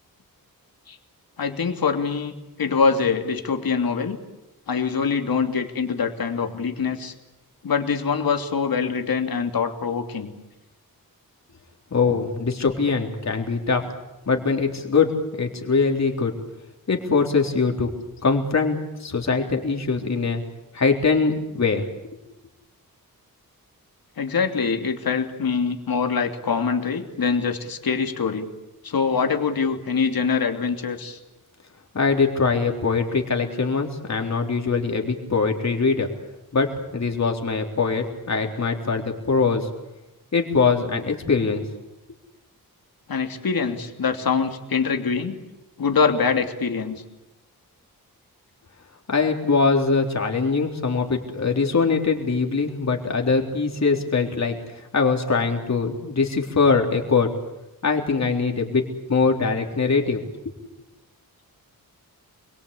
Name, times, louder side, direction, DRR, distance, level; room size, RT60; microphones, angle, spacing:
voice 1, 1.4-2.3 2.6-4.2 4.7-7.1 7.6-10.3 24.2-28.5 28.8-31.2 43.1-45.4 45.8-47.0, left 5 dB, 75° left, 5 dB, 2.9 m, -24 dB
voice 2, 11.9-13.8 14.3-16.3 16.9-17.9 18.2-20.4 20.7-21.9 31.9-36.1 36.5-36.7 36.9-39.7 40.3-41.7 49.1-54.5 54.9-57.3 57.8-58.8 59.1-60.2, left 4 dB, 50° left, 2 dB, 3.8 m, -22 dB
29.0 x 22.0 x 8.5 m, 1.0 s
wide cardioid pair, 165°, 36 cm